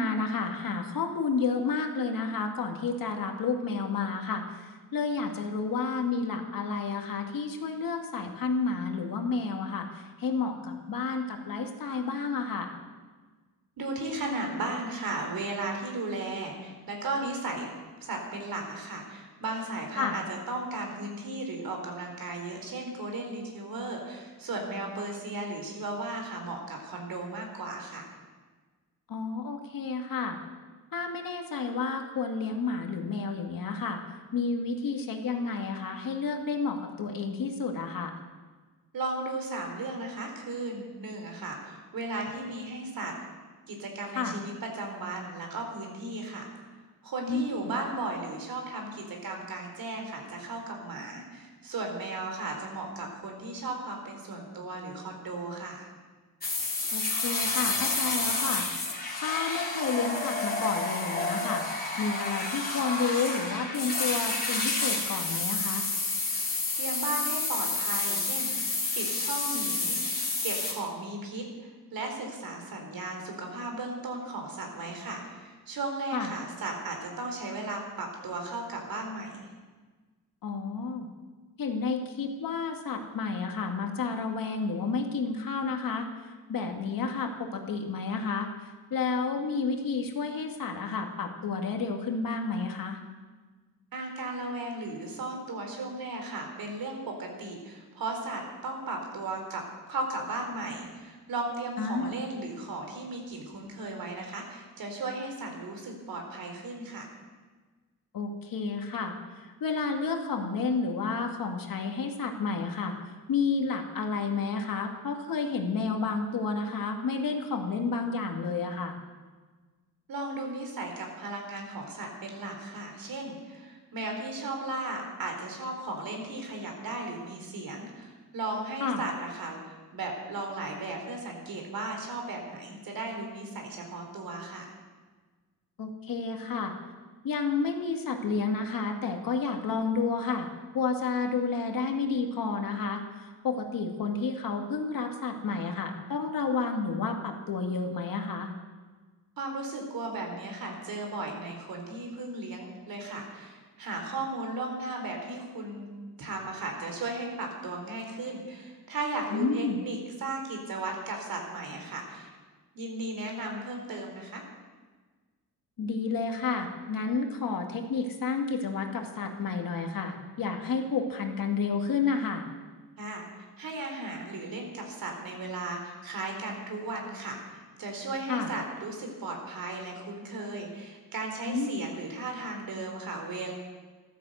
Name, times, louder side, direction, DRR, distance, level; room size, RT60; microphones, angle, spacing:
voice 1, 0.0-12.8 20.0-20.2 29.1-30.4 30.9-34.0 34.3-38.2 44.1-44.4 47.3-47.7 56.9-58.7 59.2-61.7 62.0-65.9 76.1-76.3 80.4-81.1 81.6-86.1 86.5-93.0 101.8-102.1 108.1-112.9 113.3-119.0 128.8-129.0 135.8-136.7 137.2-140.5 140.7-148.5 159.3-159.8 165.8-172.5 178.3-178.5 181.4-181.8, left 4 dB, 65° left, 4 dB, 2.2 m, -31 dB
voice 2, 13.8-17.7 18.0-28.1 38.9-43.1 43.7-46.5 47.0-55.9 66.8-70.0 70.4-79.5 93.9-107.1 120.1-134.7 149.4-155.9 156.2-162.3 162.7-164.4 173.0-173.3 173.6-183.5, right 2 dB, 65° right, 2 dB, 4.2 m, -36 dB
sound 1, 56.4-70.7, left 3 dB, 25° left, 3.8 m, -30 dB
13.5 x 12.5 x 8.0 m, 1.3 s
cardioid pair, 100°, 37 cm